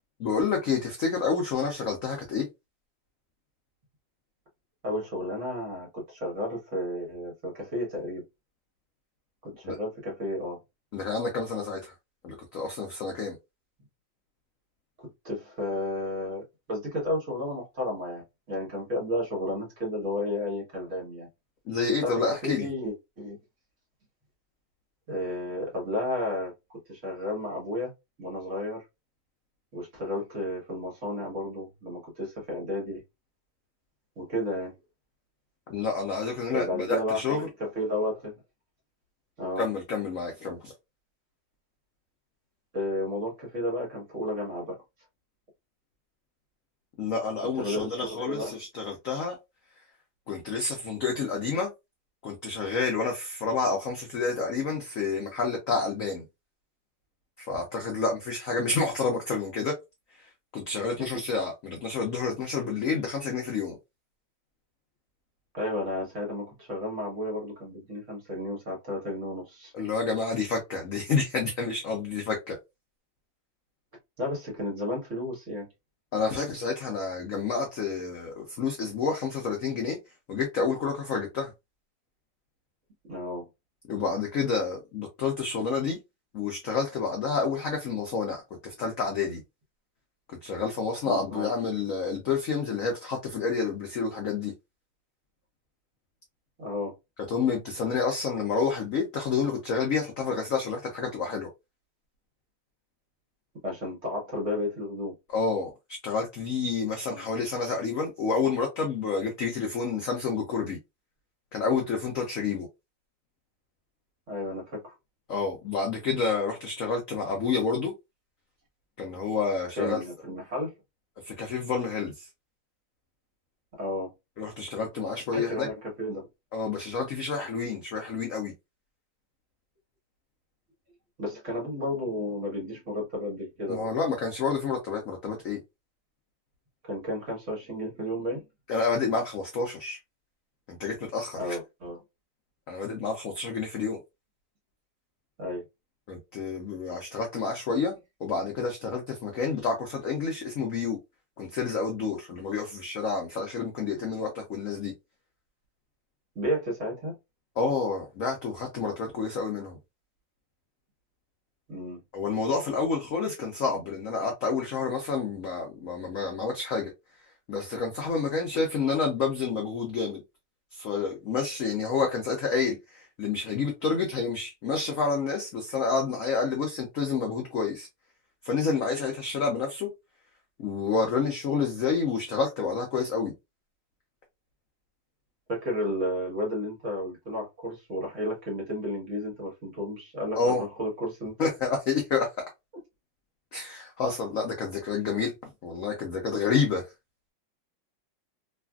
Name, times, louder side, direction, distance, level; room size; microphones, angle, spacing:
voice 1, 0.2-2.5 9.6-9.8 10.9-11.9 12.2-13.4 21.7-22.7 35.7-37.5 39.6-40.7 47.0-49.4 50.3-51.7 52.2-56.2 57.4-59.7 60.1-63.8 69.7-72.6 76.1-80.0 80.3-81.5 83.9-86.0 86.3-89.4 90.3-94.5 97.3-101.5 105.3-110.8 111.5-112.7 115.3-117.9 119.0-120.0 121.2-122.3 124.4-125.7 126.5-128.5 133.7-135.6 138.7-140.0 140.7-141.6 142.7-144.0 146.1-151.0 151.4-154.9 157.6-159.8 162.1-166.9 167.5-170.2 170.7-177.9 178.4-179.9 180.6-183.3 190.3-190.7 191.4-192.3 193.5-195.3 195.6-196.9, left 5 dB, 70° left, 0.8 m, -29 dB
voice 2, 4.8-8.2 9.4-10.6 15.0-16.4 16.7-21.3 22.0-22.1 22.4-23.4 25.1-26.5 26.9-27.9 28.2-28.8 29.7-33.0 34.2-34.7 36.5-38.3 39.4-39.7 42.7-44.8 47.6-48.6 61.0-61.2 65.5-69.7 74.2-75.7 83.1-83.5 91.0-91.5 96.6-96.9 103.6-105.1 107.1-107.2 114.3-114.9 119.8-120.7 123.7-124.1 125.3-126.3 131.2-133.9 136.8-138.4 141.4-142.0 145.4-145.6 156.3-157.2 161.7-162.0 185.5-191.5, left 1 dB, 45° right, 1.3 m, -32 dB
3.2 x 2.5 x 2.2 m
omnidirectional pair, 2.1 m